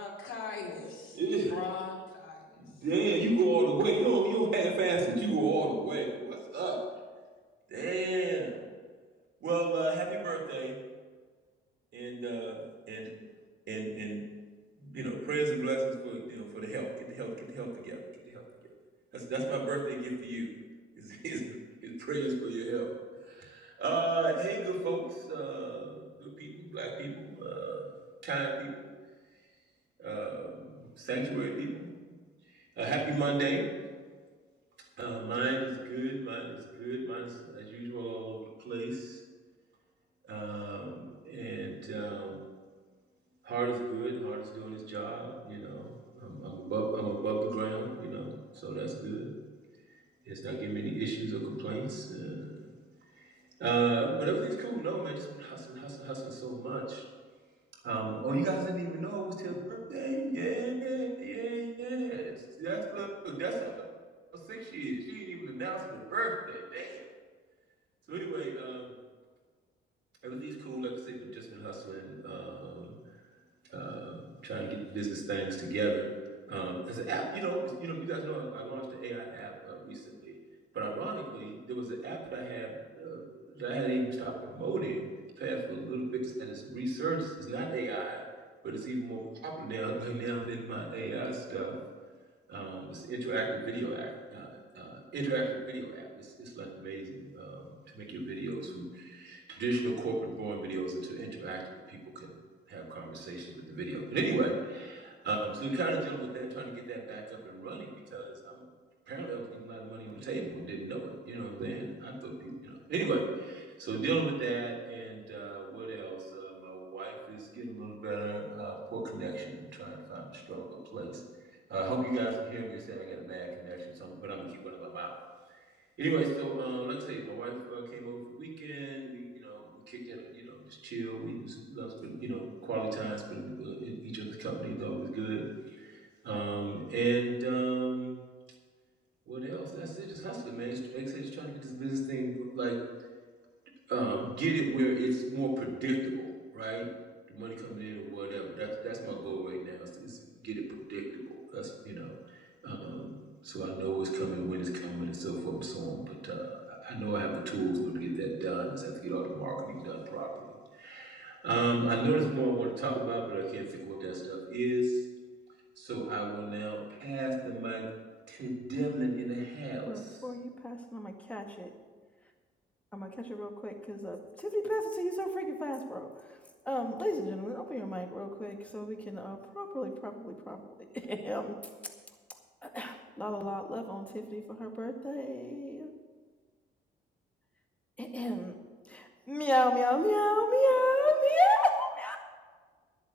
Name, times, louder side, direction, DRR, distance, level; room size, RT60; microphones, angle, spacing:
voice 1, 0.0-2.9, left 4 dB, 80° left, 0 dB, 3.2 m, -40 dB
voice 2, 1.1-1.5 2.8-6.8 7.7-8.6 9.4-10.8 11.9-13.1 13.7-14.2 14.8-18.0 18.3-18.4 19.1-20.5 21.0-21.5 21.8-22.9 23.2-27.9 28.2-28.9 30.0-31.9 32.5-33.6 35.0-39.2 40.2-42.4 43.4-49.3 50.3-52.7 53.1-53.3 53.6-57.0 57.8-63.9 64.3-67.1 68.1-68.9 70.2-72.9 73.7-76.1 76.5-80.4 80.7-85.1 85.4-88.2 88.6-91.8 92.5-101.6 101.9-102.3 102.7-108.6 109.1-121.2 121.7-125.1 125.5-125.6 126.0-138.2 139.3-142.8 143.9-146.9 147.3-165.0 165.8-167.9 168.3-170.2, right 3 dB, 65° right, 0 dB, 3.7 m, -35 dB
voice 3, 169.9-171.7 172.9-176.4 176.7-180.6 180.9-181.6 182.6-185.9 188.0-188.6 188.9-192.2, equal, 5° left, 3 dB, 1.9 m, -31 dB
10.5 x 8.4 x 7.8 m, 1.5 s
cardioid pair, 90°, 20 cm